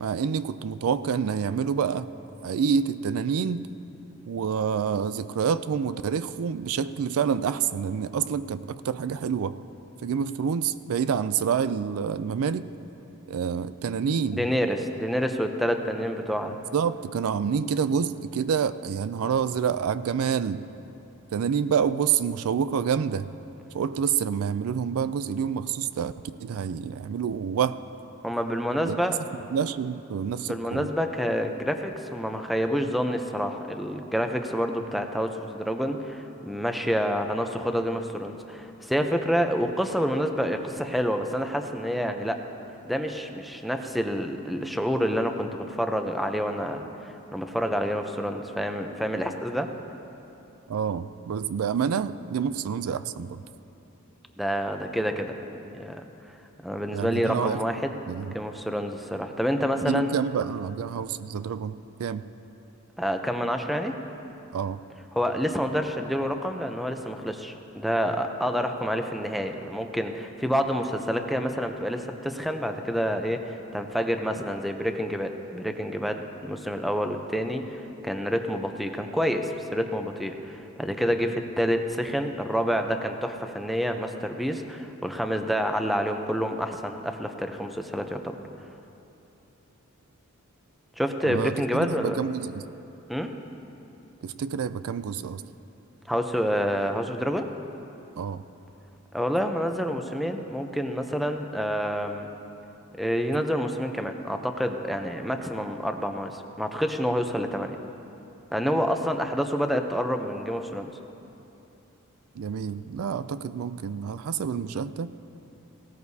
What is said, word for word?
مع اني كنت متوقع ان هيعملوا بقى حقيقة التنانين وذكرياتهم وتاريخهم بشكل فعلا احسن، لان اصلا كانت اكتر حاجة حلوة في جيم اوف ثرونز بعيدة عن صراع الممالك آه، التنانين. دينيرس دينيرس والتلات تنين بتوعها. بالظبط، كانوا عاملين كده جزء كده يا نهار ازرق على الجمال، تنانين بقى وبص مشوقة جامدة. فقلت بس لما يعملوا لهم بقى جزء ليهم مخصوص ده اكيد هيعملوا وهم. هما بالمناسبة للأسف مبقناش بنفس القوة. بالمناسبة كجرافيكس هما ما خيبوش ظني الصراحة. الجرافيكس برضو بتاعت هاوس اوف دراجون ماشية على نفس خطى جيم اوف ثرونز. بس هي الفكرة والقصة بالمناسبة هي قصة حلوة، بس أنا حاسس إن هي يعني لأ، ده مش مش نفس ال- الشعور اللي أنا كنت بتفرج عليه وأنا وأنا بتفرج على جيم اوف ثرونز. فاهم فاهم الإحساس ده؟ اه بس بأمانة جيم اوف ثرونز أحسن برضه. ده ده كده كده يعني. أنا بالنسبة يعني لي ده رقم واحد واحد يعني. جيم اوف ثرونز الصراحة. طب أنت تديله مثلا كام بقى هاوس اوف ذا دراجون كام؟ آه، كم من عشرة يعني؟ اه هو لسه ما اقدرش اديله رقم لان هو لسه ما خلصش. ده اقدر احكم عليه في النهايه يعني. ممكن في بعض المسلسلات كده مثلا بتبقى لسه بتسخن، بعد كده ايه تنفجر، مثلا زي بريكنج باد. بريكنج باد الموسم الاول والتاني كان رتمه بطيء، كان كويس بس رتمه بطيء. بعد كده جه في التالت سخن، الرابع ده كان تحفه فنيه ماستر بيس، والخامس ده علق عليهم كلهم احسن قفله في تاريخ المسلسلات يعتبر. شفت هو بريكنج تفتكر باد هيبقى ولا؟ كام جزء أصلا؟ امم تفتكر هيبقى كام جزء أصلا؟ هاوس هاوس اوف دراجون. اه والله هم نزلوا موسمين، ممكن مثلا آم، آه، ينزل موسمين كمان اعتقد، يعني ماكسيمم اربع مواسم. ما اعتقدش ان هو هيوصل لثمانية، لان هو اصلا احداثه بدأت تقرب من جيم اوف ثرونز. جميل. لا أعتقد ممكن على حسب المشاهدة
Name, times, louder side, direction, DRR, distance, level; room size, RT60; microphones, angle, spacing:
voice 1, 0.0-2.1 2.4-3.7 4.3-9.6 10.0-12.7 13.3-14.4 16.7-20.7 21.3-23.3 23.7-26.1 26.4-27.8 28.8-29.0 29.5-30.9 50.7-53.4 56.9-57.6 58.1-58.4 59.8-62.2 64.5-64.8 91.2-92.6 94.2-95.4 98.2-98.4 112.4-115.1, right 7 dB, 70° right, 14 dB, 0.4 m, -27 dB
voice 2, 14.3-16.6 28.2-29.2 30.4-42.4 42.9-49.7 54.4-56.0 56.6-57.9 58.3-60.2 63.0-64.0 65.1-88.4 91.0-92.2 93.1-93.4 96.1-97.5 99.1-102.3 103.0-106.3 106.6-107.8 108.5-110.9, equal, ahead, 5 dB, 0.6 m, -28 dB
18.5 x 17.0 x 2.8 m, 2.9 s
head